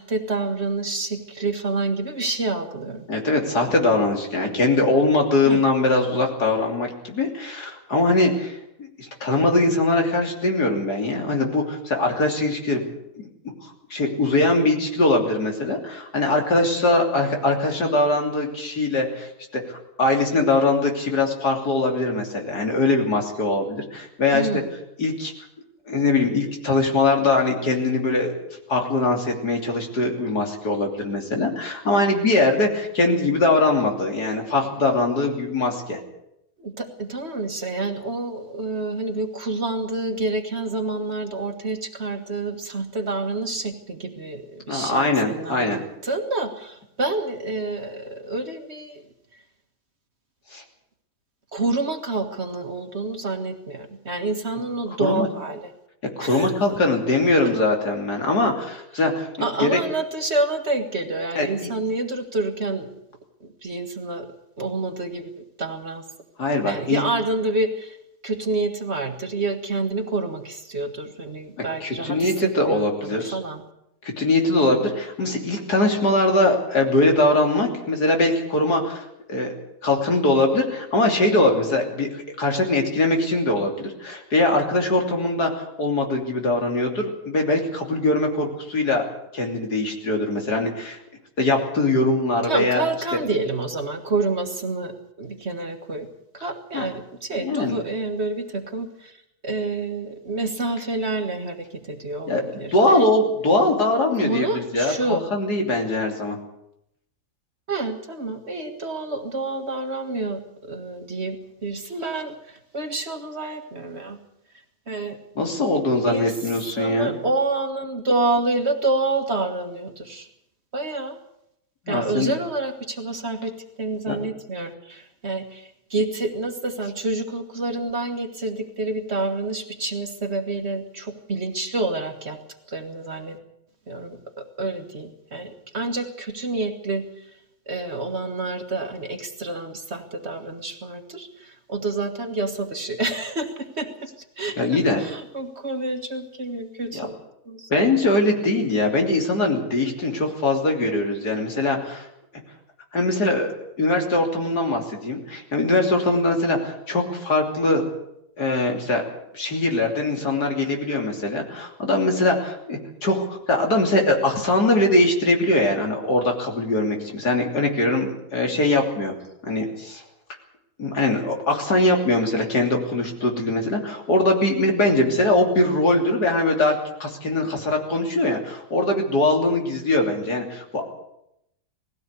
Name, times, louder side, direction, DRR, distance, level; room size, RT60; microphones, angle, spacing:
voice 1, 0.0-3.1 4.3-4.5 5.4-5.6 24.3-24.7 36.6-49.1 51.5-55.7 56.2-56.7 57.4-57.5 59.0-59.1 59.4-62.9 63.4-64.3 64.6-66.0 66.6-68.0 68.2-73.6 92.4-96.1 96.4-99.2 99.4-103.0 104.1-105.2 107.7-114.2 114.9-115.2 116.1-116.4 116.7-120.3 120.7-121.2 121.9-132.4 132.7-133.4 133.9-137.1 137.7-144.1 144.4-147.2 147.4-147.9, right 2 dB, 40° right, 5 dB, 1.9 m, -28 dB
voice 2, 3.1-8.9 9.2-13.0 13.9-24.5 25.0-25.3 25.9-28.3 28.7-36.0 44.7-45.8 50.5-50.6 55.0-55.3 56.2-59.3 59.6-59.8 61.4-61.7 66.4-67.0 71.8-73.3 74.0-79.5 79.8-89.0 89.3-91.0 91.4-92.8 93.1-93.2 96.7-96.8 97.4-97.8 102.3-106.4 115.4-117.2 121.9-122.3 124.1-124.2 144.6-145.0 146.9-147.1 147.7-152.1 152.9-153.5 153.8-157.8 158.4-159.0 159.3-169.1 169.4-170.0 170.8-180.9, left 2 dB, 75° left, 2 dB, 3.6 m, -22 dB
19.5 x 16.0 x 8.2 m, 0.80 s
omnidirectional pair, 1.7 m